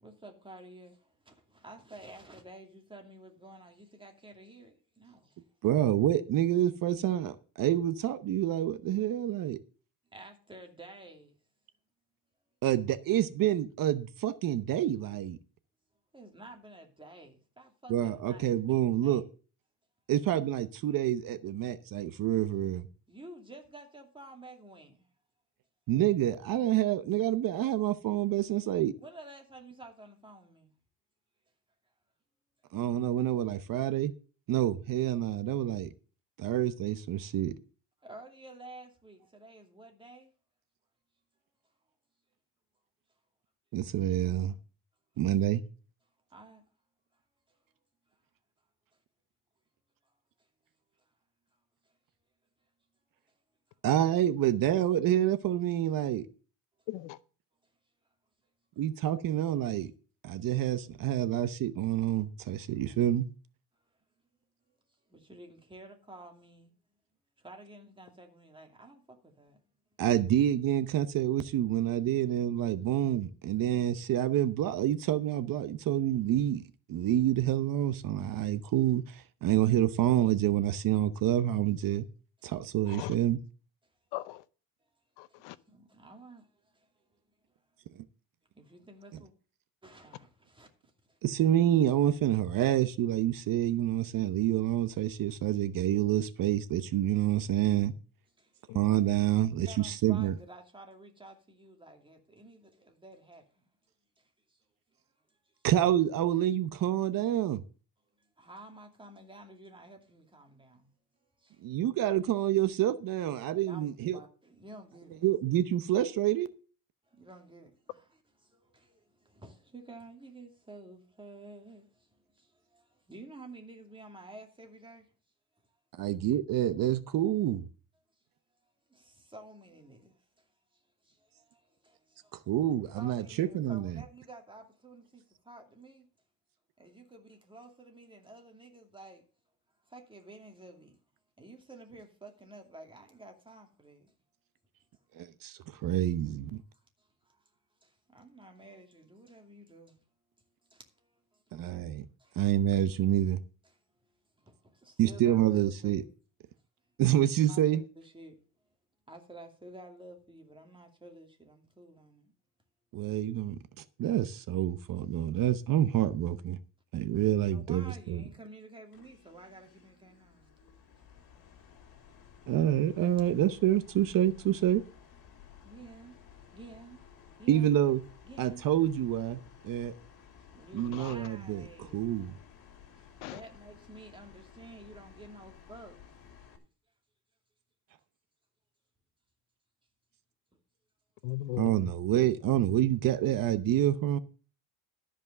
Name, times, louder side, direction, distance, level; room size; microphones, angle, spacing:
voice 1, 0.0-5.4 10.1-11.4 16.1-19.2 23.1-25.1 29.0-30.7 38.0-40.3 46.3-46.7 47.1-47.2 47.5-47.6 50.0-50.1 51.0-51.1 51.8-51.9 65.1-66.7 67.4-69.6 85.3-87.2 88.5-89.3 89.8-90.7 91.1-91.2 98.4-98.8 99.7-103.6 104.2-104.6 104.9-105.0 105.5-105.6 108.4-110.9 111.4-111.7 113.5-113.9 114.1-115.2 117.1-118.1 118.4-125.1 128.6-132.4 133.0-136.1 136.8-139.2 139.9-141.0 141.4-144.1 144.9-145.0 147.0-147.4 147.8-150.0 150.7-151.7 152.2-152.4 153.6-153.8 154.4-156.1 157.4-157.6 158.0-158.4 159.1-162.3 167.5-170.5 175.6-176.2 176.5-177.0 177.4-177.7 178.2-178.6 180.4-182.0 183.0-186.0, right 2 dB, 10° right, 2.5 m, -51 dB
voice 2, 5.6-9.6 12.6-15.4 17.9-19.2 20.1-22.9 25.9-28.9 32.7-34.1 34.5-35.9 36.4-37.5 43.7-44.5 45.2-45.6 53.8-56.2 58.8-59.9 60.2-63.3 70.0-76.6 76.9-82.1 82.4-83.4 91.2-97.9 98.7-100.3 105.6-107.6 111.6-114.2 115.2-116.5 126.0-127.7 132.5-134.0 145.2-146.6 151.5-152.0 152.4-153.4 155.0-156.0 157.0-157.8 162.9-166.6 166.9-168.2 172.5-174.8 177.5-178.0 178.4-179.9 180.7-182.3 191.6-194.2, right 12 dB, 55° right, 0.9 m, -28 dB
voice 3, 56.9-57.2 82.9-83.2 84.1-84.5 85.2-85.6 98.7-98.9 157.8-157.9 180.8-181.1 183.2-183.4 191.2-192.3, left 18 dB, 90° left, 0.8 m, -39 dB
sound 1, 168.9-186.6, left 8 dB, 60° left, 2.7 m, -55 dB
13.5 x 5.2 x 6.7 m
cardioid pair, 120°, 41 cm